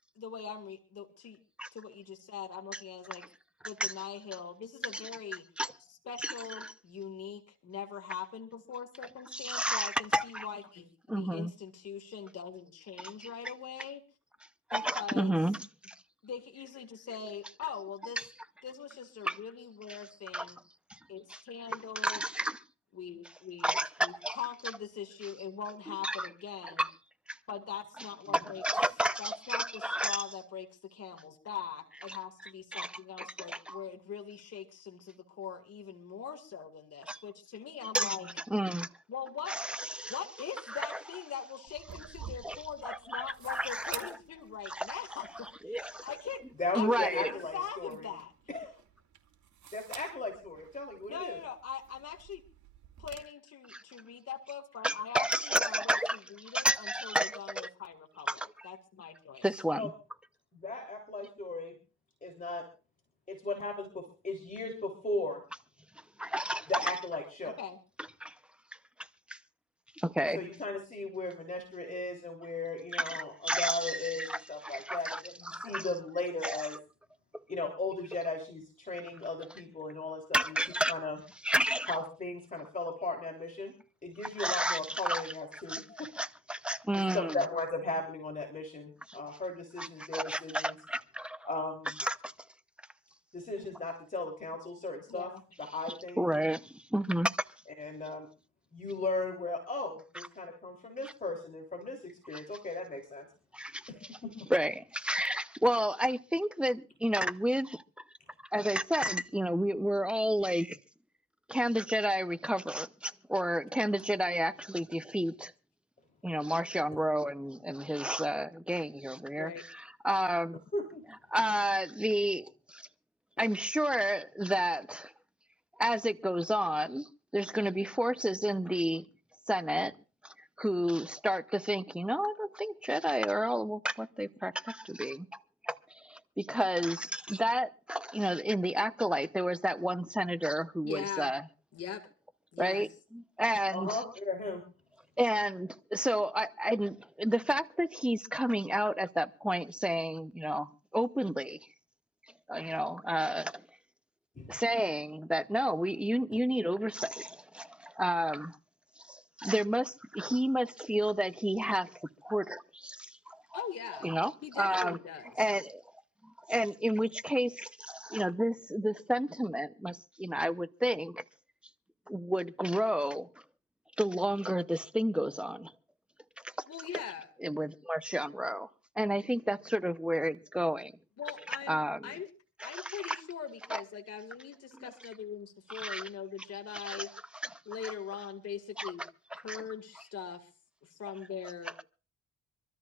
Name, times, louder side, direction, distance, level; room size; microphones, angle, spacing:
voice 1, 0.2-1.4 1.7-3.2 3.6-5.4 6.1-14.0 14.7-15.4 16.2-18.2 18.6-20.6 21.1-22.2 22.9-23.7 24.0-26.8 27.5-28.6 29.2-38.3 39.1-39.6 40.1-46.4 46.7-48.3 51.1-52.4 53.0-56.0 56.3-59.4 67.6-67.8 95.1-95.4 119.4-119.6 140.8-141.3 141.7-142.0 142.5-142.8 163.5-164.1 164.4-165.3 176.7-177.3 181.2-182.3 182.6-187.1 187.7-189.0 189.4-190.5 190.8-191.7, left 8 dB, 55° left, 2.0 m, -41 dB
voice 2, 6.2-6.7 9.3-10.5 11.1-11.5 13.0-13.3 14.7-15.6 18.2-18.3 19.2-19.4 20.3-20.5 20.9-21.0 21.3-21.4 22.0-22.6 23.6-24.4 25.2-25.3 25.9-26.3 26.6-26.9 27.3-27.4 28.3-30.2 32.1-32.2 32.7-32.9 33.2-33.8 37.1-37.2 37.9-38.2 38.5-38.9 39.5-40.2 40.7-41.0 42.2-42.6 42.8-44.2 44.6-45.0 45.6-46.1 46.7-47.3 53.7-53.8 54.8-56.2 56.4-57.7 58.3-58.7 59.4-59.9 66.2-66.9 68.2-68.3 69.3-69.4 70.0-70.4 72.9-75.9 76.4-76.7 80.3-80.9 81.4-82.0 84.2-87.4 89.1-89.2 89.8-91.5 91.9-92.3 96.2-97.4 100.1-100.3 102.3-102.4 103.5-104.2 104.5-107.8 108.5-110.8 111.5-115.5 116.2-120.6 121.3-122.9 123.4-125.1 125.8-129.1 129.5-130.0 130.2-135.3 135.6-141.4 142.6-144.0 145.2-151.6 152.5-153.6 154.5-158.6 159.0-163.6 164.0-165.0 165.4-165.8 166.2-171.2 172.1-173.3 174.0-175.7 176.4-176.5 177.4-178.7 179.0-180.9 181.7-182.1 182.6-183.2 183.7-183.8 184.7-184.8 185.7-186.1 186.7-187.1 187.4-187.5 187.8-187.9 188.8-188.9 189.3-189.6, equal, 5° right, 0.7 m, -31 dB
sound 1, 41.7-53.2, right 9 dB, 70° right, 2.5 m, -50 dB
voice 3, 46.6-48.1 48.5-48.7 49.7-51.4 59.7-59.9 60.6-61.7 62.2-62.6 63.3-65.4 66.7-67.5 70.3-76.8 77.5-80.6 80.9-81.2 81.9-83.7 84.0-86.1 87.1-90.7 91.4-91.9 93.3-95.3 95.6-96.2 97.8-98.3 98.7-103.3 103.9-104.5 120.7-121.0 143.7-144.6 154.4-154.5, left 2 dB, 25° left, 3.4 m, -37 dB
26.0 x 13.5 x 2.4 m
cardioid pair, 90°, 30 cm